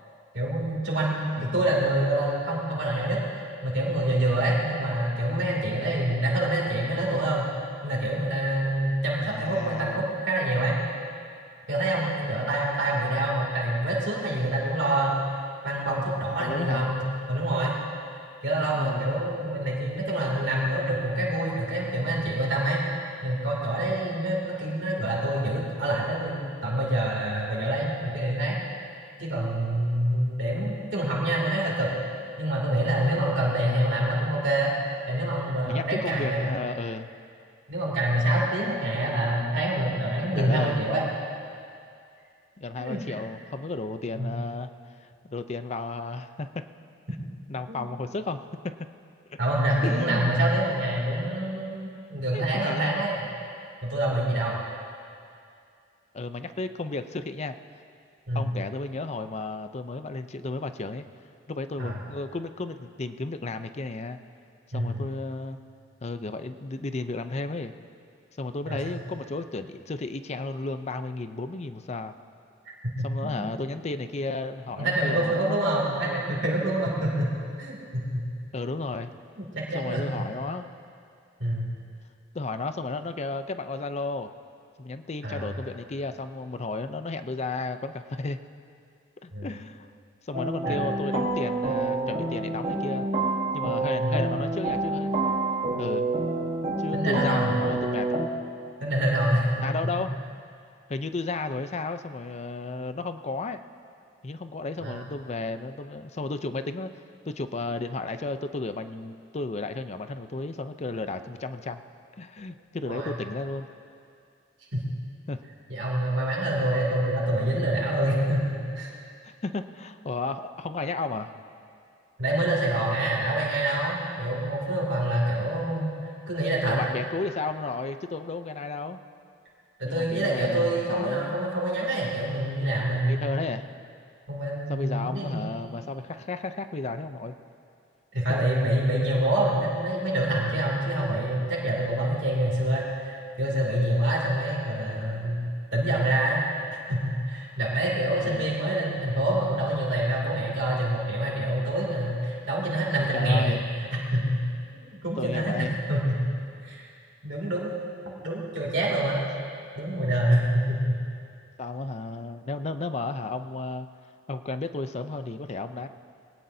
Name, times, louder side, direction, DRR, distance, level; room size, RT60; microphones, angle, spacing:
voice 1, 0.3-3.2 3.6-7.5 7.8-10.8 11.7-15.2 15.6-17.0 17.3-17.7 18.4-22.8 23.2-28.6 29.2-31.9 32.4-34.7 35.1-36.5 37.7-41.0 42.8-43.2 44.1-44.3 47.7-47.9 49.4-53.2 53.8-54.6 58.3-58.5 61.8-62.0 64.7-65.1 68.7-68.8 73.2-73.5 74.8-77.3 77.6-78.2 79.5-80.0 81.4-81.7 85.2-85.5 89.3-89.5 90.6-90.8 94.0-94.3 96.9-97.6 98.8-99.6 104.8-105.0 112.9-113.1 114.7-114.8 115.7-118.9 122.2-126.8 129.8-133.3 134.3-135.4 138.1-146.4 146.9-153.6 153.9-154.4 155.0-156.2 156.6-156.8 157.2-157.7 158.2-159.2 159.8-160.9, right 1 dB, 70° right, -3 dB, 2.7 m, -26 dB
voice 2, 9.2-10.1 16.4-16.9 18.8-19.1 35.6-37.1 40.4-40.8 42.6-44.7 45.0-46.6 47.5-48.9 49.3-49.4 49.8-50.3 52.3-53.0 56.1-57.6 58.3-61.0 61.5-64.2 64.7-65.6 66.0-67.7 68.4-72.2 73.0-75.7 78.5-79.1 79.7-80.7 82.3-84.3 84.8-88.4 89.2-89.9 90.2-93.1 93.5-95.1 95.8-96.1 96.8-98.3 99.6-100.1 100.9-103.6 104.2-106.9 107.2-111.8 112.2-113.7 115.3-115.4 119.2-121.3 126.6-129.0 129.8-131.4 132.9-133.7 134.7-137.3 148.2-148.5 153.1-153.7 155.2-155.8 161.6-163.9 164.3-165.9, left 3 dB, 35° left, 10 dB, 0.5 m, -33 dB
sound 1, 90.3-98.3, right 2 dB, 35° right, 1.3 m, -28 dB
21.5 x 18.0 x 2.7 m, 2.4 s
head